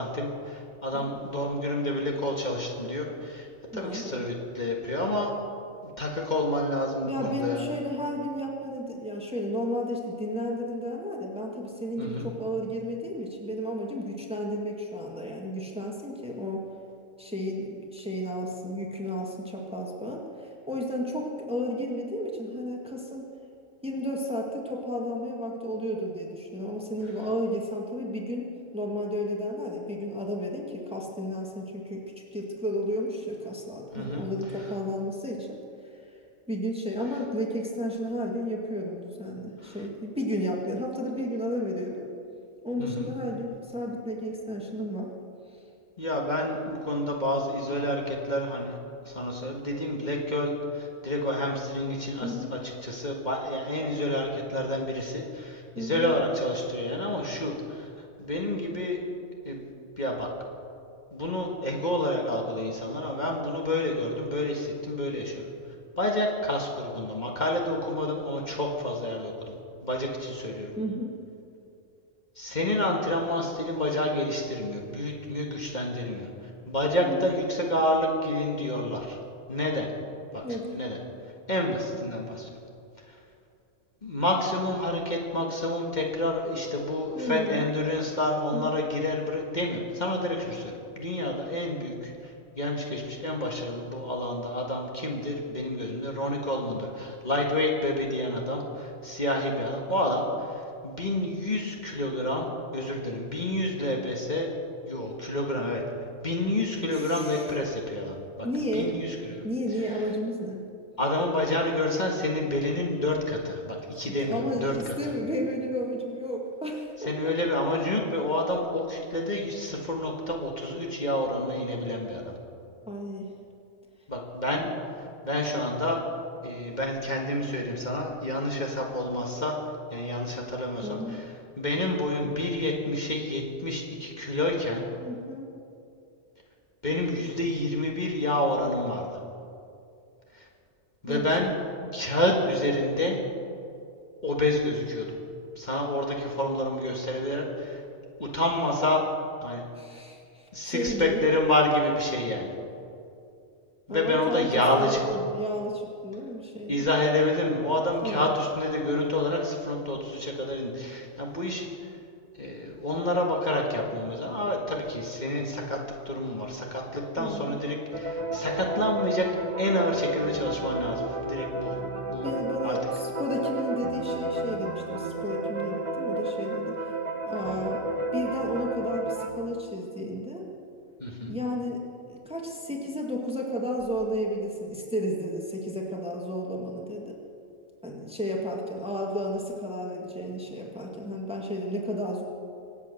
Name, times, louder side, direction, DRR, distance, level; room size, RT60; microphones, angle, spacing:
voice 1, 0.0-3.5 3.7-5.3 6.0-7.7 12.0-12.3 33.9-34.3 39.6-39.8 42.8-43.1 46.0-48.8 49.0-57.9 58.2-59.0 59.5-59.7 60.0-60.3 61.1-65.5 66.0-70.7 72.4-76.3 76.7-79.2 79.5-79.9 80.3-80.4 80.7-81.0 81.5-82.5 84.0-102.5 102.7-104.5 104.9-105.8 106.2-109.5 111.0-114.8 117.1-122.3 124.1-124.7 125.2-126.0 126.4-129.6 129.9-134.8 136.8-139.2 140.3-140.4 141.0-141.5 141.9-143.2 144.2-145.2 145.6-147.8 148.2-149.0 149.4-149.6 150.5-152.5 153.9-155.0 156.7-161.7 162.4-165.8 166.1-169.3 169.6-171.8 172.1-172.3 172.6-172.7 181.0-181.4, left 1 dB, 35° left, -1 dB, 1.8 m, -29 dB
voice 2, 3.7-4.3 7.1-16.7 17.2-23.3 23.8-32.0 32.3-35.6 36.5-42.1 42.6-45.1 52.2-52.5 55.7-56.1 70.8-71.1 77.0-77.3 80.4-80.8 87.1-87.7 88.5-88.7 106.9-107.5 108.4-108.9 109.4-110.7 114.3-117.3 122.9-123.3 130.8-131.2 135.0-135.5 141.1-141.3 149.7-151.2 153.9-156.9 158.0-158.2 167.2-167.6 172.2-176.9 177.2-177.8 178.1-180.4 181.3-181.8 182.1-187.2 187.8-192.2, equal, 5° right, 0 dB, 1.7 m, -32 dB
Desert ambient music, 167.9-179.3, right 2 dB, 25° right, 1.3 m, -32 dB
25.0 x 8.4 x 6.6 m, 2.5 s
omnidirectional pair, 1.3 m